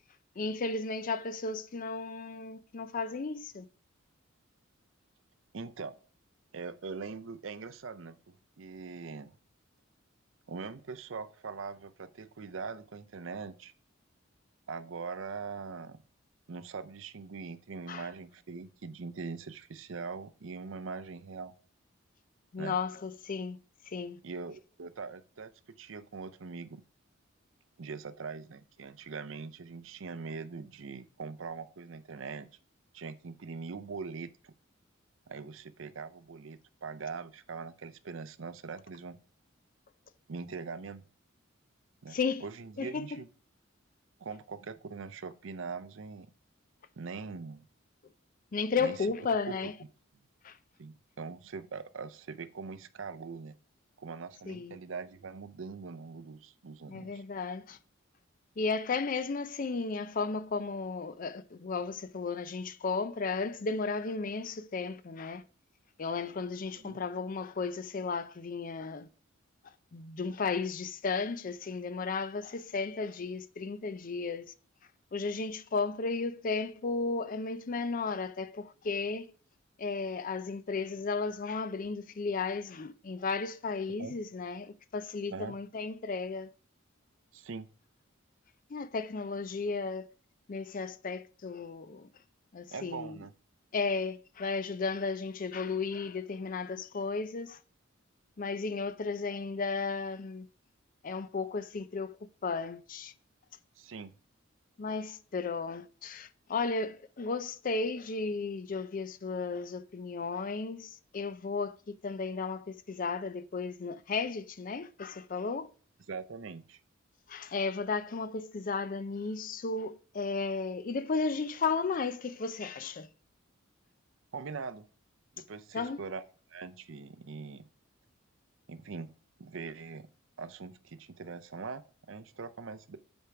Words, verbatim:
E, infelizmente, há pessoas que não, que não fazem isso. Então, eu, eu lembro, é engraçado, né? Porque o mesmo pessoal que falava para ter cuidado com a internet, agora não sabe distinguir entre uma imagem fake de inteligência artificial e uma imagem real. Né? Nossa, sim, sim. E eu, eu até discutia com outro amigo dias atrás, né? Que antigamente a gente tinha medo de comprar uma coisa na internet, tinha que imprimir o boleto. Aí você pegava o boleto, pagava e ficava naquela esperança. Não, será que eles vão me entregar mesmo? Né? Sim. Hoje em dia a gente compra qualquer coisa no Shopee, na Amazon e nem... Nem preocupa, nem né? Sim. Então você, você vê como escalou, né? Como a nossa Sim. mentalidade vai mudando ao longo dos, dos anos. É verdade. E até mesmo assim, a forma como, igual você falou, a gente compra, antes demorava imenso tempo, né? Eu lembro quando a gente comprava alguma coisa, sei lá, que vinha de um país distante, assim, demorava sessenta dias, trinta dias. Hoje a gente compra e o tempo é muito menor, até porque é, as empresas elas vão abrindo filiais em vários países, né? O que facilita é. muito a entrega. Sim. A tecnologia nesse aspecto, assim, é, bom, né? é vai ajudando a gente a evoluir determinadas coisas, mas em outras ainda é um pouco assim preocupante. Sim. Mas pronto. Olha, gostei de, de ouvir as suas opiniões. Eu vou aqui também dar uma pesquisada depois no Reddit, né? Que você falou? Exatamente. É, eu vou dar aqui uma pesquisada nisso é, e depois a gente fala mais. O que, que você acha? Combinado. Depois de você então... explorar bastante e, enfim, ver assuntos que te interessam lá, a gente troca mais ideia.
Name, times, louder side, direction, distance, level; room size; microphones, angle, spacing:
voice 1, 0.4-3.7 17.9-18.1 22.5-23.6 23.9-24.2 42.1-42.5 42.8-43.2 48.5-49.7 50.4-50.6 54.5-54.8 56.9-57.8 58.6-65.4 66.0-69.1 69.9-74.4 75.1-79.3 79.8-86.5 88.7-90.1 90.5-92.1 92.5-93.2 93.7-97.6 98.4-100.5 101.0-102.2 102.4-103.1 104.8-115.7 117.3-123.1 125.7-126.0, left 4 dB, 40° left, 0.4 m, -34 dB
voice 2, 5.5-6.0 6.5-9.4 10.5-13.7 14.7-16.0 16.5-21.5 22.6-22.7 24.2-26.8 27.8-32.5 32.9-34.5 35.3-39.2 40.3-41.0 42.0-43.3 44.2-46.3 47.0-47.7 48.8-49.1 49.5-49.7 50.8-53.5 54.0-57.2 66.8-67.0 84.0-84.1 85.3-85.6 87.3-87.7 92.7-93.3 103.8-104.1 116.1-116.8 124.3-124.8 125.4-126.2 126.5-127.7 128.7-129.1 129.4-130.1 130.4-133.0, right 4 dB, 70° right, 0.6 m, -42 dB
8.2 x 4.5 x 4.7 m
head